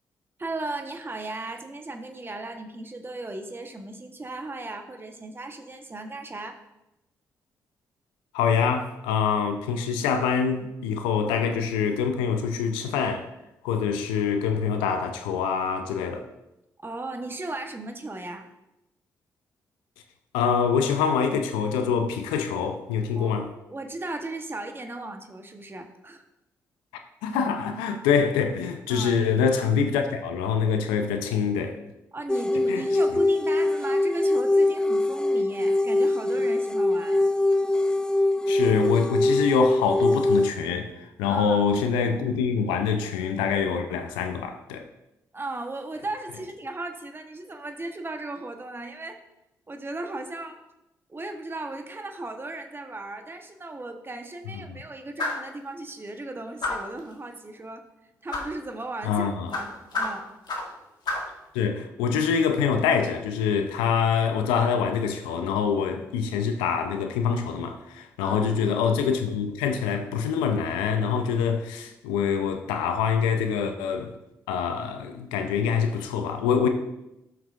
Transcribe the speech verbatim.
Hello，你好呀，今天想跟你聊聊你平时都有一些什么兴趣爱好呀，或者闲暇时间喜欢干啥？好呀，嗯，平时下班以后大概就是跟朋友出去吃饭，或者是跟朋友打打球啊之类的。哦，你是玩什么球呀？呃，我喜欢玩一个球叫做匹克球，你有听过吗？我知道，就是小一点的网球，是不是？对对，就嗯，是那场地比较小，然后那个球也比较轻，对。哦，你你你有固定搭子吗？这个球最近很风靡耶，感觉好多人喜欢玩。是我我其实有好多不同的群，然后嗯现在固定玩的群大概有两三个吧，对。嗯，我我当时其实挺好奇的，你是怎么接触到这个活动的？因为我觉得好像我也不知道，我就看到好多人在玩儿，但是呢，我感身边又没有一个专门的地方去学这个东西，我就很好奇，说他们都是怎么玩起来的啊、呢？嗯对，我就是一个朋友带着，就是他，我知道他在玩这个球，然后我以前是打那个乒乓球的嘛，然后就觉得哦，这个球看起来不是那么难，然后觉得我我打的话应该这个呃呃感觉应该还是不错吧。我我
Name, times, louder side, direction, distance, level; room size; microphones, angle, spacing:
voice 1, 0.4-6.6 16.8-18.5 23.2-23.4 23.7-26.2 28.9-29.2 32.1-37.3 41.3-41.6 45.3-49.2 49.7-50.6 51.1-57.8 58.2-60.3 68.2-68.6, right 2 dB, 25° right, 1.1 m, -36 dB
voice 2, 8.3-13.3 13.6-16.2 20.3-23.5 27.2-31.8 32.7-32.8 33.1-33.2 38.5-44.9 59.0-59.5 61.5-74.1 74.5-76.7, left 6 dB, 85° left, 0.6 m, -25 dB
sound 1, 32.3-40.5, left 2 dB, 10° left, 0.4 m, -23 dB
sound 2, 55.2-55.5 56.6-57.0 58.3-58.6 59.5-60.8 61.1-61.4, left 2 dB, 60° left, 1.6 m, -30 dB
14.0 x 6.1 x 2.5 m
hypercardioid pair, 45°, 8 cm